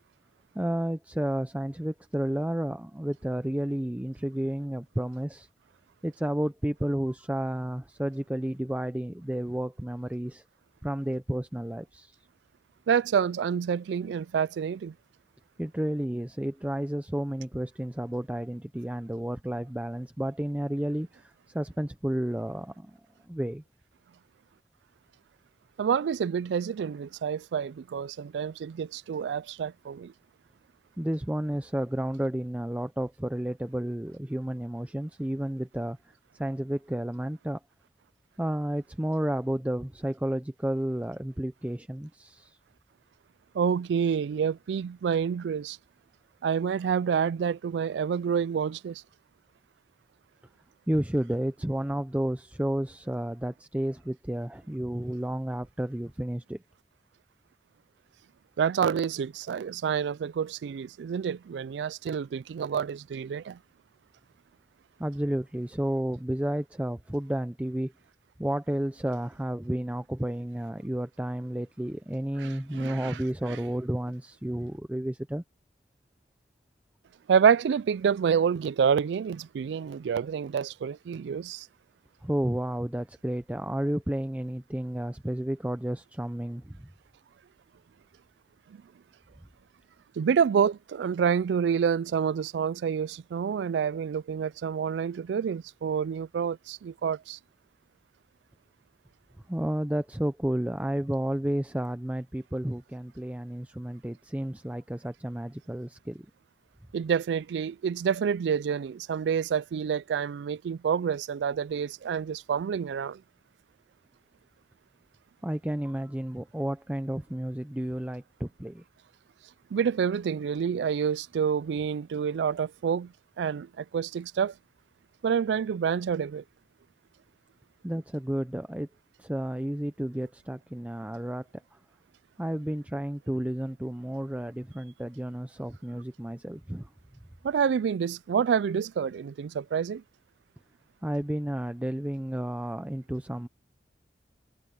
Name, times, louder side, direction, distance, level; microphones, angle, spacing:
voice 1, 0.5-5.5 6.0-10.4 10.8-12.2 15.6-23.0 23.3-23.6 31.0-36.0 36.3-37.6 38.4-42.6 50.9-56.6 65.0-67.9 68.4-75.4 82.2-86.9 99.5-106.3 115.4-118.8 127.8-128.9 129.2-131.5 132.4-136.9 141.0-143.5, right 1 dB, 10° right, 0.5 m, -31 dB
voice 2, 12.9-14.9 25.8-30.1 43.5-45.8 46.4-49.0 58.6-63.6 72.4-73.2 73.5-73.6 77.3-81.7 88.7-88.8 90.2-97.4 106.9-113.2 119.7-124.5 125.2-126.4 137.4-140.0, right 7 dB, 75° right, 0.3 m, -28 dB
head